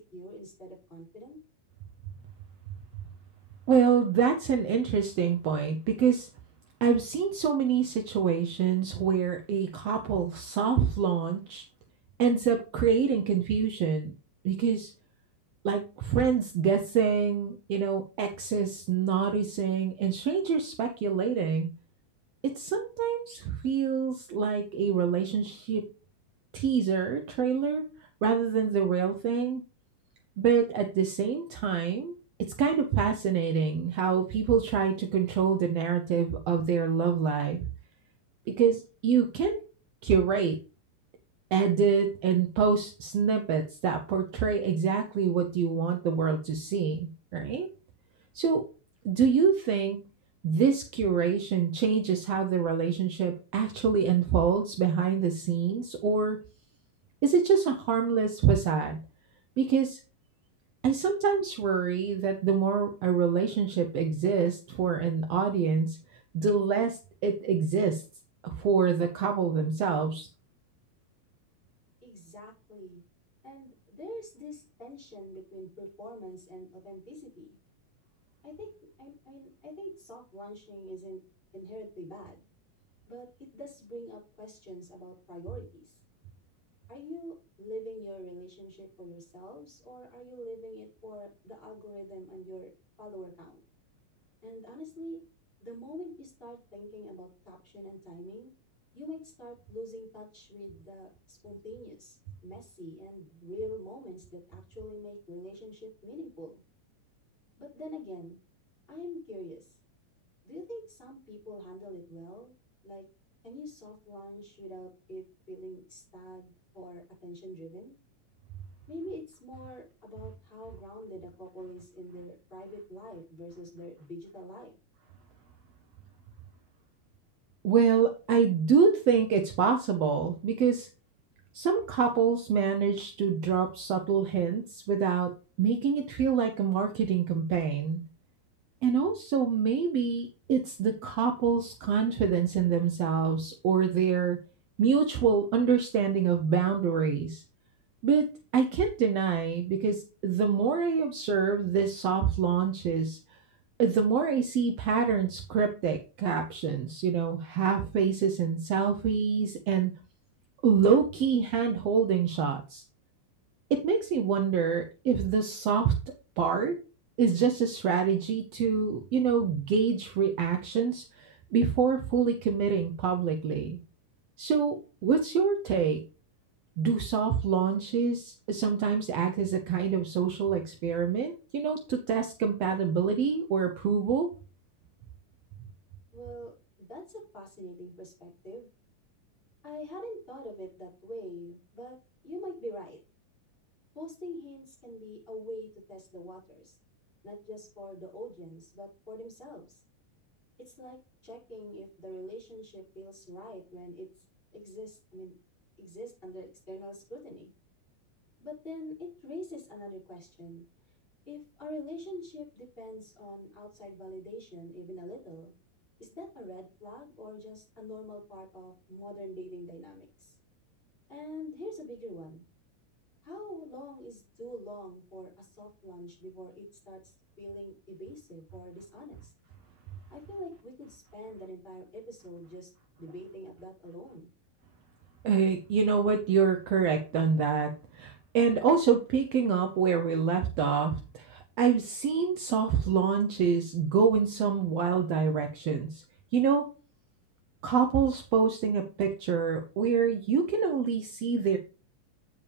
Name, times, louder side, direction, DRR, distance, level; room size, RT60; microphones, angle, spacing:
voice 1, 0.0-1.4 72.0-73.0 73.4-77.6 78.4-78.7 79.0-81.2 81.5-82.5 83.1-86.0 86.9-92.7 93.0-93.6 94.4-95.2 95.6-98.5 98.9-102.2 102.4-106.6 107.6-108.4 108.9-109.8 110.4-112.5 112.8-113.0 113.4-117.9 118.9-124.8 186.1-188.7 189.6-192.0 192.2-193.0 193.9-196.8 197.2-199.8 200.6-204.1 204.5-205.4 205.8-207.5 208.4-210.6 211.3-215.5 216.0-220.4 221.1-222.4 223.2-229.3 230.1-232.7 233.0-234.3, equal, 15° left, -7 dB, 5.4 m, -44 dB
voice 2, 3.7-6.3 6.8-11.6 12.2-14.1 14.4-14.9 15.6-21.7 22.6-25.9 26.5-27.8 28.2-29.6 30.4-32.1 32.4-37.6 38.5-39.6 40.0-40.6 41.5-47.7 48.3-48.6 49.0-50.1 50.4-56.4 57.2-59.0 59.6-60.0 60.8-66.0 66.3-68.0 68.4-70.3 127.6-130.9 131.5-135.3 135.6-138.0 138.8-144.4 144.8-147.4 148.0-148.3 148.5-153.2 153.8-159.9 160.6-162.8 163.7-165.9 166.4-166.7 167.2-173.8 174.4-176.0 176.8-184.3 235.2-246.0 246.3-246.7 247.6-251.6, right 6 dB, 80° right, 5 dB, 1.4 m, -26 dB
8.5 x 7.3 x 3.3 m, 0.32 s
omnidirectional pair, 3.9 m